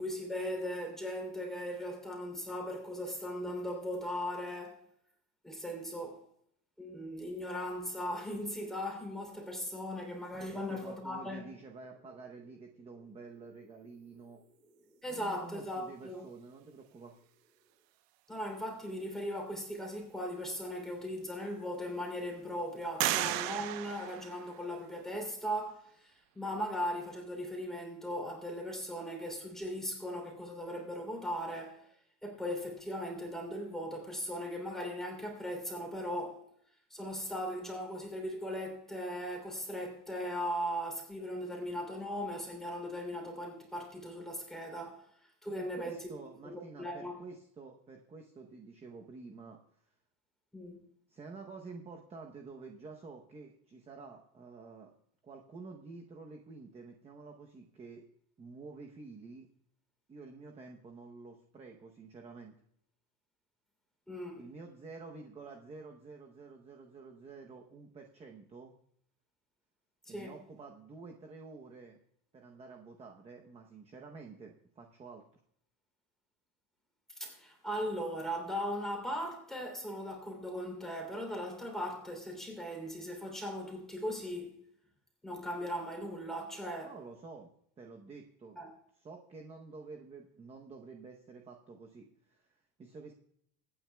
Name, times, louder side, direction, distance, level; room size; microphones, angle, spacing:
voice 1, 0.0-4.8 5.4-6.2 6.8-11.5 14.9-16.2 18.3-31.9 32.2-36.4 36.9-45.9 46.4-47.2 50.5-50.8 64.1-64.4 70.0-70.3 77.2-84.6 85.2-86.9 88.6-88.7, equal, ahead, 3.0 m, -38 dB
voice 2, 10.5-14.4 15.1-17.2 45.6-49.6 51.1-54.9 55.2-58.1 58.4-59.5 60.1-62.5 64.4-68.7 70.1-72.0 72.3-75.2 86.8-87.5 87.8-88.6 89.0-93.1, right 4 dB, 15° right, 0.8 m, -49 dB
sound 1, 20.7-20.8 21.4-22.1 23.0-24.9, right 15 dB, 80° right, 0.9 m, -35 dB
23.5 x 9.3 x 2.2 m
cardioid pair, 165°, 38 cm